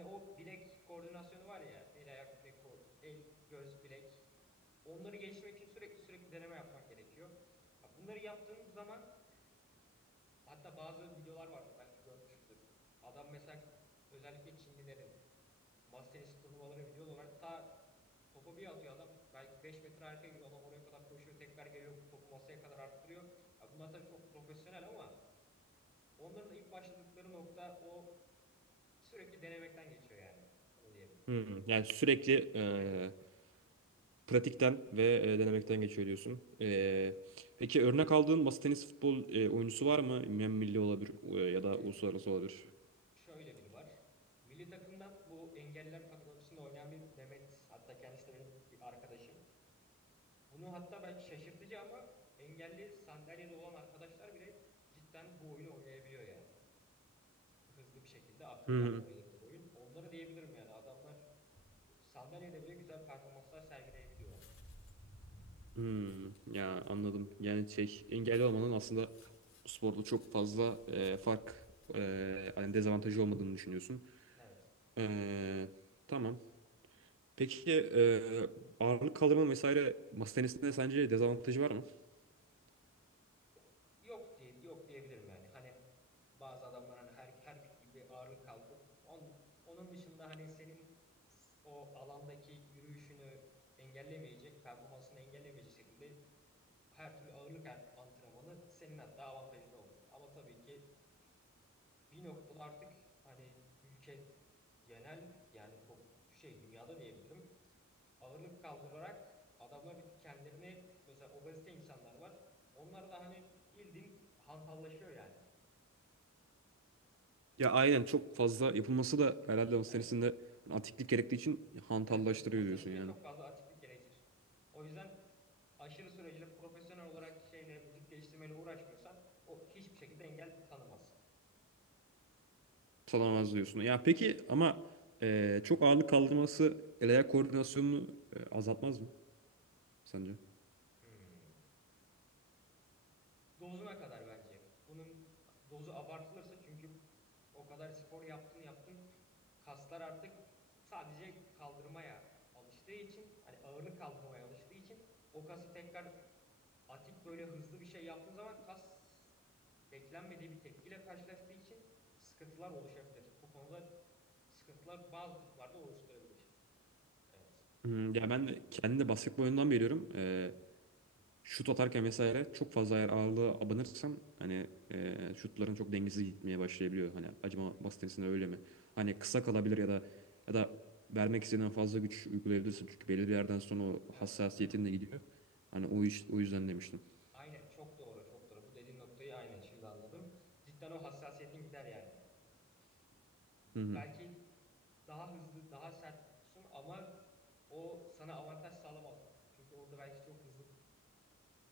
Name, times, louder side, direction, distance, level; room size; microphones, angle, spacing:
voice 1, 0.0-4.2 4.8-7.3 7.8-9.0 9.3-9.4 10.5-12.6 13.0-13.6 14.1-15.1 15.9-17.7 18.3-23.3 23.6-25.1 26.2-28.1 29.0-30.5 30.8-31.2 32.7-33.0 36.8-37.0 41.7-42.0 43.2-44.0 44.4-49.4 50.5-52.1 52.4-54.6 54.9-56.6 57.7-61.2 62.0-64.4 74.3-74.6 83.5-83.6 84.0-85.8 86.3-88.8 89.0-89.3 89.6-90.9 91.4-93.4 93.8-96.1 96.9-100.8 102.1-104.3 104.8-106.0 106.3-107.4 108.2-109.2 109.6-112.4 112.7-113.5 113.7-115.4 119.9-120.1 122.1-124.2 124.7-125.2 125.8-129.2 129.5-131.1 133.4-133.6 141.0-141.6 143.6-144.6 144.9-145.2 145.6-147.0 147.5-149.2 149.6-150.3 150.9-152.2 152.5-155.0 155.3-156.1 156.9-159.3 159.9-161.9 162.2-163.9 164.5-166.5 167.3-167.6 168.3-168.8 177.6-177.9 184.1-184.7 187.3-192.2 192.9-193.0 193.6-194.4 195.1-197.1 197.7-199.2 199.5-200.6, left 1 dB, ahead, 4.2 m, -55 dB
voice 2, 31.3-33.1 34.3-37.1 37.6-42.6 58.7-59.0 65.8-69.1 69.6-71.6 71.9-74.0 75.0-75.7 76.1-76.4 77.4-78.5 78.8-81.8 117.6-120.3 120.7-123.1 133.1-134.8 135.2-139.1 140.1-140.4 167.8-170.5 171.4-178.6 179.0-180.1 180.5-180.7 181.1-185.2 185.7-187.0 193.7-194.0, right 4 dB, 65° right, 0.8 m, -34 dB
sound 1, 61.5-61.8 62.4-72.9, left 1 dB, 65° left, 6.9 m, -61 dB
21.5 x 20.0 x 9.7 m
head